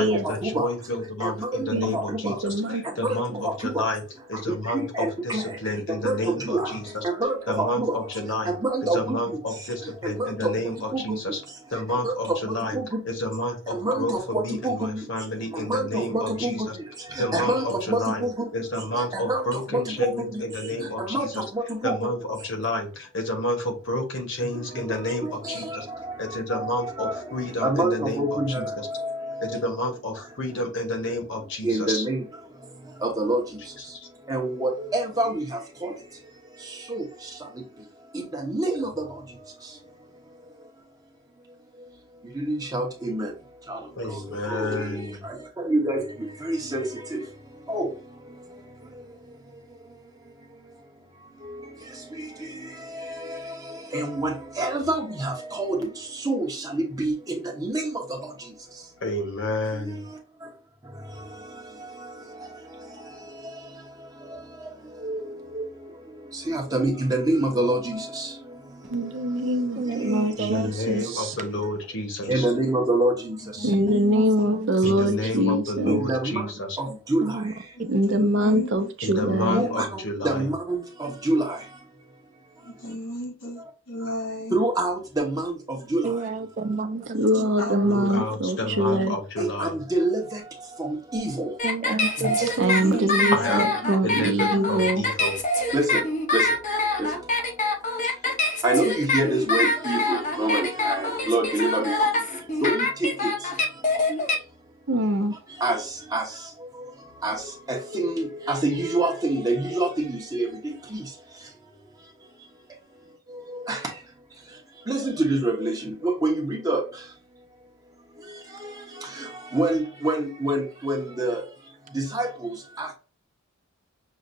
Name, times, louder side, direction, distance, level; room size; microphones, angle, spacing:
voice 1, 0.0-4.0 4.3-7.0 7.5-8.5 8.9-11.4 11.7-12.8 13.0-16.8 17.2-18.2 18.5-21.4 21.8-25.9 26.2-28.9 29.4-32.0 44.0-45.2 59.0-60.0 70.4-72.4 74.8-76.8 79.0-80.5 87.8-89.8 93.3-93.7 94.0-95.4, left 1 dB, 55° left, 1.2 m, -30 dB
voice 2, 1.2-1.7 1.9-2.2 3.0-3.1 4.7-5.4 6.0-6.7 7.2-7.9 8.6-9.2 10.0-10.3 10.9-11.0 12.0-12.4 12.7-12.8 13.8-14.2 14.6-14.9 15.7-16.5 17.3-18.3 19.3-19.4 19.7-20.3 21.1-21.3 21.8-21.9 27.0-27.1 27.6-28.6 29.0-29.1 31.6-32.2 33.0-33.4 34.3-35.3 36.9-37.0 38.5-38.9 42.5-43.3 44.5-44.8 45.7-46.0 46.5-46.8 47.7-47.9 53.9-55.3 55.6-55.8 56.3-56.5 56.7-57.1 57.6-57.9 65.0-65.2 66.5-68.2 72.3-73.1 75.9-76.3 77.1-77.2 79.5-79.8 80.2-81.4 84.5-85.5 85.9-86.0 89.6-90.2 90.8-91.5 95.7-96.0 96.3-96.4 97.0-97.1 98.6-101.9 102.6-102.8 105.6-105.8 106.1-106.2 107.2-107.3 107.7-110.5 113.7-113.8 114.9-115.8 116.2-116.8 119.5-121.4 122.1-122.9, right 2 dB, 15° right, 0.9 m, -25 dB
voice 3, 2.2-2.9 3.3-3.4 68.8-71.4 73.6-76.0 77.9-79.6 87.1-89.2 92.6-95.0 104.9-105.4, equal, 55° right, 0.7 m, -24 dB
voice 4, 69.8-71.1 73.9-75.1 77.2-77.5 77.8-78.6 86.0-88.0 91.6-93.7, right 4 dB, 35° right, 0.3 m, -31 dB
voice 5, 72.2-72.7 73.4-74.5 75.0-75.6 77.7-79.9 82.7-84.6 87.3-89.1 92.7-94.8, left 1 dB, 90° left, 2.5 m, -36 dB
sound 1, 91.6-104.4, left 2 dB, 35° left, 0.8 m, -24 dB
6.4 x 2.6 x 2.6 m
head